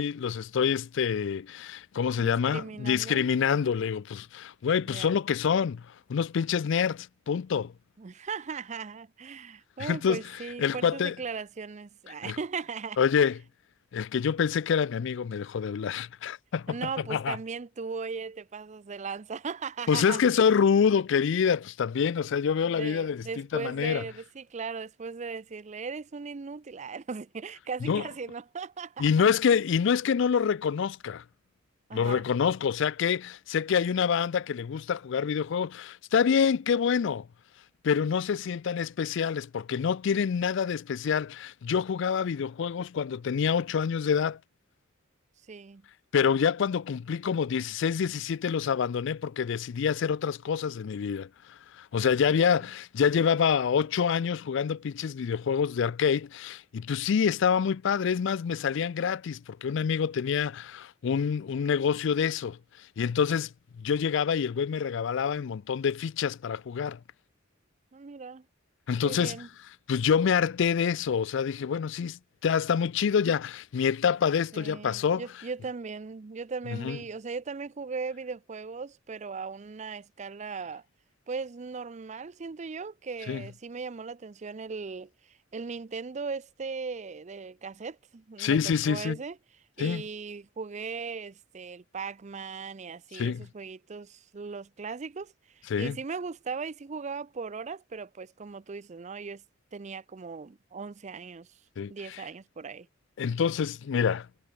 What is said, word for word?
los estoy, este, ¿cómo se llama? Discriminando. Discriminando. Le digo, pues, güey, pues son Ya. lo que son, unos pinches nerds, punto. Oh, Entonces, pues sí, el fuertes cuate, declaraciones. el- oye, el que yo pensé que era mi amigo me dejó de hablar. No, pues también tú, oye, te pasas de lanza. Pues es que soy rudo, querida, pues también, o sea, yo veo la vida de De- distinta después manera. de, sí, claro, después de decirle, eres un inútil, ay, no sé, casi, No, casi, ¿no? y no es que, y no es que no lo reconozca. Lo Ajá, reconozco, o sea que sé que hay una banda que le gusta jugar videojuegos. Está bien, qué bueno, pero no se sientan especiales porque no tienen nada de especial. Yo jugaba videojuegos cuando tenía ocho años de edad, sí, pero ya cuando cumplí como dieciséis, diecisiete los abandoné porque decidí hacer otras cosas de mi vida. O sea, ya había, ya llevaba ocho años jugando pinches videojuegos de arcade y pues sí, estaba muy padre. Es más, me salían gratis porque un amigo tenía un, un negocio de eso. Y entonces yo llegaba y el güey me regalaba un montón de fichas para jugar. ah, mira, qué Entonces, bien. pues yo me harté de eso. O sea, dije, bueno, sí, ya está muy chido, ya mi etapa de esto ya Sí, pasó. yo, yo también, yo también Ujú. vi, o sea, yo también jugué videojuegos, pero a una escala, pues normal, siento yo, Sí, que sí me llamó la atención el, el Nintendo este de cassette, me sí, sí, sí, tocó sí, ese, sí, y jugué este, el Pac-Man y así, sí, esos jueguitos, los clásicos, y sí. sí me gustaba y sí jugaba por horas, pero pues como tú dices, ¿no? Yo es- tenía como once años, Sí. diez años por ahí. Entonces, mira.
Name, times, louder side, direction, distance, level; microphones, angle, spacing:
voice 1, 0.0-7.7 9.8-10.2 10.6-11.1 12.2-12.4 13.0-13.4 13.9-16.8 17.1-17.4 19.9-24.0 27.8-28.0 29.0-31.2 31.9-37.3 37.8-44.4 46.1-62.6 63.0-63.5 63.8-67.0 68.9-69.4 69.9-75.2 76.7-77.0 83.3-83.4 88.4-89.2 89.8-90.0 93.1-93.5 95.7-96.0 101.8-102.2 103.2-104.3, left 7 dB, 65° left, 0.4 m, -27 dB
voice 2, 2.2-3.3 4.9-5.2 8.0-13.0 16.7-20.2 22.6-29.1 31.9-32.3 45.5-45.8 52.3-52.5 67.9-68.4 69.0-69.5 74.5-80.8 81.3-89.4 89.8-99.4 99.7-101.5 101.9-102.9, right 5 dB, 35° right, 0.5 m, -38 dB
head